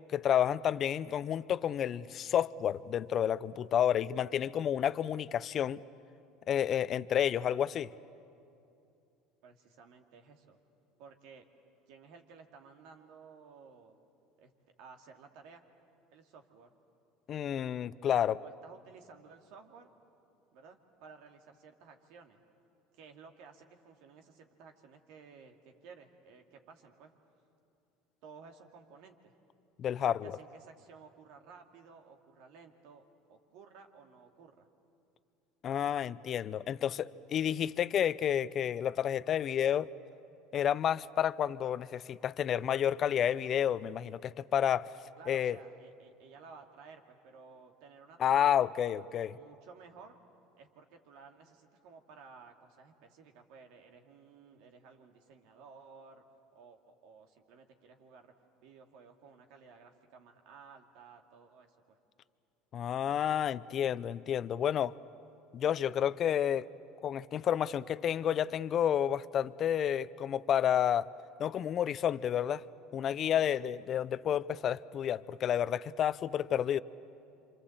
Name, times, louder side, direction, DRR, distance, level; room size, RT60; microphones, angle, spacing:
voice 1, 0.1-5.8 6.5-7.9 17.3-18.4 29.8-30.3 35.6-39.9 40.5-44.9 45.3-45.6 48.2-49.3 62.7-64.9 65.5-66.7 67.0-71.1 71.4-72.6 72.9-76.8, left 9 dB, 45° left, 18 dB, 0.6 m, -30 dB
voice 2, 9.4-10.6 11.0-11.5 11.9-14.0 14.4-14.5 14.8-15.6 16.1-16.7 18.4-19.9 20.5-22.4 22.9-27.1 28.2-29.3 30.0-33.0 33.3-34.7 45.1-49.1 49.3-50.2 50.6-56.2 56.5-58.3 58.6-62.0, right 5 dB, 65° right, 5 dB, 2.4 m, -55 dB
27.5 x 26.5 x 7.9 m, 2.7 s
hypercardioid pair, 75°, 0 cm